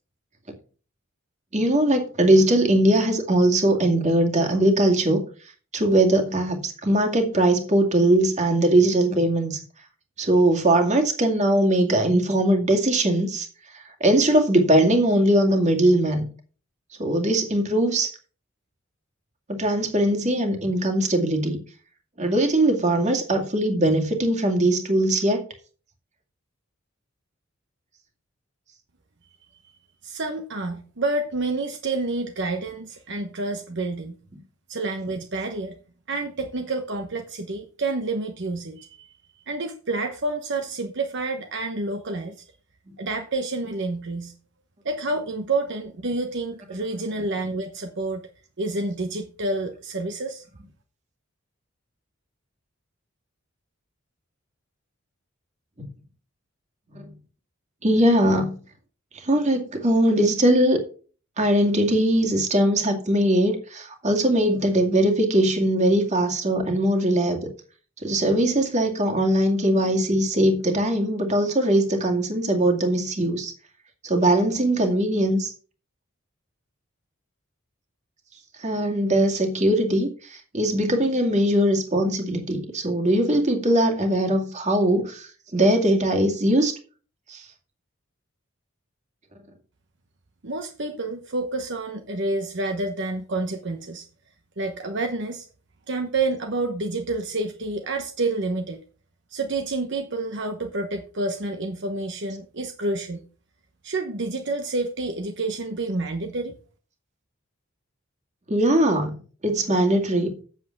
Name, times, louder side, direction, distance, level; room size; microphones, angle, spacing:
voice 1, 1.5-5.2 5.7-9.6 10.2-13.5 13.7-16.3 17.0-18.1 19.5-21.6 22.2-25.4 55.8-55.9 56.9-57.1 57.8-58.6 59.1-60.8 61.4-67.5 68.0-73.5 74.0-75.5 78.6-86.7 87.3-87.4 108.5-110.3, right 1 dB, 35° right, 2.2 m, -21 dB
voice 2, 30.0-34.2 34.7-35.8 36.1-39.1 39.5-42.4 43.0-44.3 44.8-48.2 48.6-50.4 90.4-94.0 94.6-95.5 95.9-98.8 99.3-103.2 103.8-106.5, right 2 dB, 60° right, 1.0 m, -28 dB
8.2 x 7.5 x 5.8 m
head